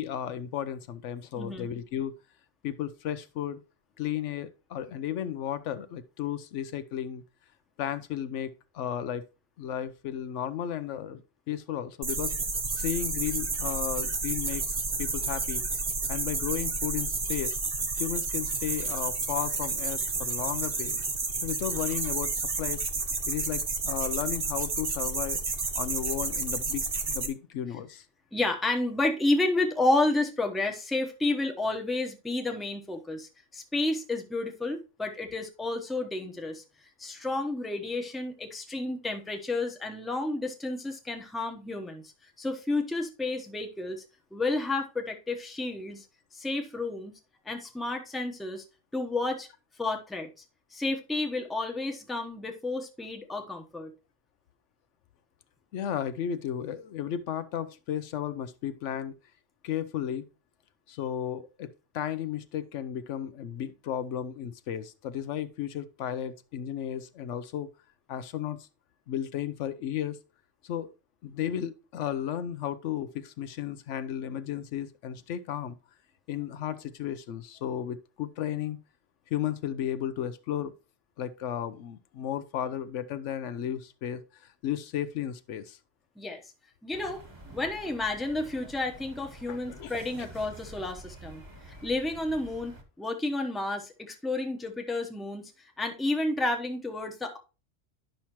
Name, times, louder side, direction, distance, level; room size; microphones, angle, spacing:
voice 1, 0.0-2.1 2.6-3.6 4.0-7.2 7.8-9.2 9.6-11.2 11.5-12.4 12.7-15.6 16.1-17.6 18.0-21.0 21.4-22.3 22.6-22.8 23.3-25.4 25.7-28.0 55.7-59.1 59.6-60.3 60.9-61.7 61.9-67.7 68.1-68.7 69.1-70.2 70.6-70.9 71.2-75.8 76.3-78.8 79.3-80.7 81.2-85.8 89.5-89.9, left 10 dB, 75° left, 0.9 m, -34 dB
voice 2, 1.4-1.7 28.3-36.6 37.0-42.1 42.4-44.0 44.3-46.0 46.3-47.1 47.5-48.6 48.9-49.5 49.8-50.3 50.7-53.9 86.2-86.4 86.8-87.2 87.5-95.5 95.8-97.4, left 2 dB, ahead, 0.8 m, -31 dB
sound 1, 12.0-27.3, right 3 dB, 45° right, 1.3 m, -31 dB
sound 2, 86.9-92.8, right 1 dB, 25° right, 1.1 m, -48 dB
10.5 x 5.7 x 2.9 m
omnidirectional pair, 1.3 m